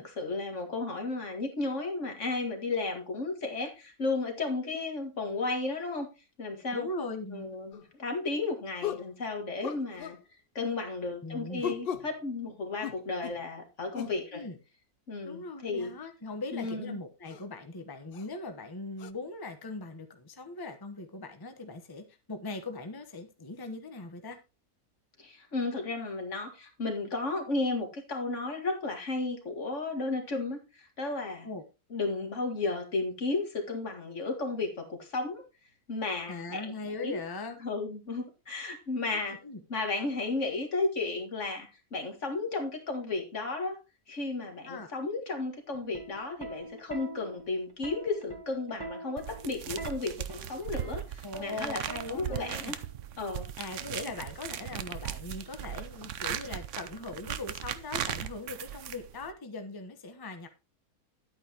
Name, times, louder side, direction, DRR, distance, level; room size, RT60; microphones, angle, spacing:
voice 1, 0.0-6.1 6.4-6.9 7.3-10.2 10.6-14.4 15.1-15.9 16.5-17.0 25.2-31.5 31.9-35.4 35.9-37.2 37.6-39.4 39.7-43.8 44.1-51.8 52.1-52.8 53.2-53.5, left 3 dB, 50° left, 4 dB, 2.3 m, -33 dB
voice 2, 6.7-7.6 11.2-11.7 14.3-14.6 15.2-24.4 31.4-31.6 36.3-37.6 39.4-39.6 44.7-44.9 51.2-52.7 53.6-60.5, left 3 dB, 15° left, 6 dB, 1.0 m, -40 dB
sound 1, 7.7-7.9 8.8-9.1 9.6-10.2 11.6-12.1 12.8-13.4 13.9-14.2 15.8-15.9 16.6-16.7 17.3-17.4 18.1-18.3 19.0-19.1, left 9 dB, 80° left, 0.5 m, -37 dB
Plucked string instrument, 45.7-53.0 54.1-54.4, right 2 dB, 15° right, 1.3 m, -44 dB
sound 2, 49.2-59.3, right 10 dB, 60° right, 0.9 m, -38 dB
11.0 x 9.0 x 3.0 m, 0.27 s
omnidirectional pair, 1.7 m